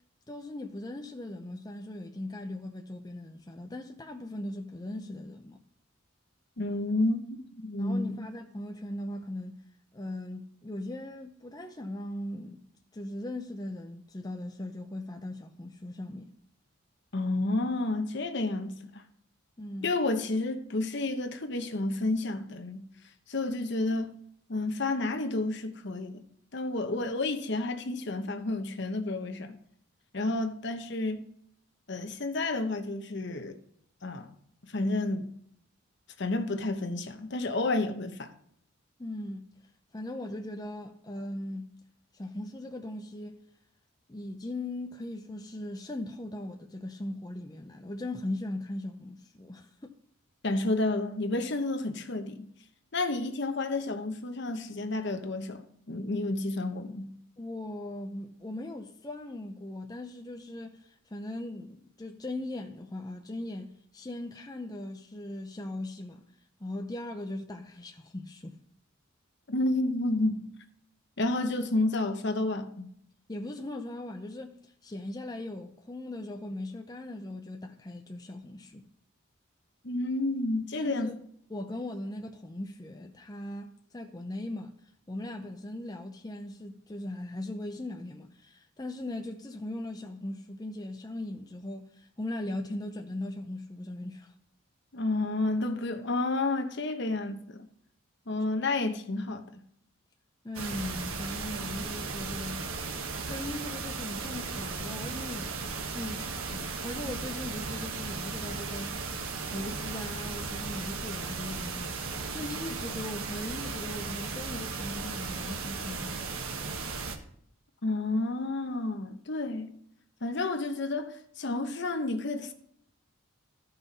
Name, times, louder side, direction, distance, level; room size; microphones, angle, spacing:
voice 1, 0.3-5.6 7.8-9.6 9.9-12.6 12.9-16.3 19.6-20.0 39.0-39.5 39.9-41.7 42.1-43.4 44.1-49.9 57.4-66.2 66.6-68.6 73.3-78.9 80.7-81.2 81.5-94.3 100.4-102.7 103.3-105.6 105.9-109.0 109.4-116.4, left 1 dB, 20° left, 0.5 m, -39 dB
voice 2, 6.6-8.3 17.1-18.8 19.8-22.8 23.3-24.1 24.5-26.2 26.5-29.6 30.1-31.3 31.9-33.6 34.0-34.3 34.6-35.3 36.2-38.3 50.4-52.5 52.9-57.1 69.5-70.5 71.2-72.9 79.8-81.1 94.9-97.6 98.3-99.5 117.8-119.7 120.2-122.5, left 2 dB, 55° left, 0.9 m, -30 dB
sound 1, 100.5-117.2, right 4 dB, 85° right, 1.2 m, -36 dB
14.0 x 5.6 x 4.1 m
head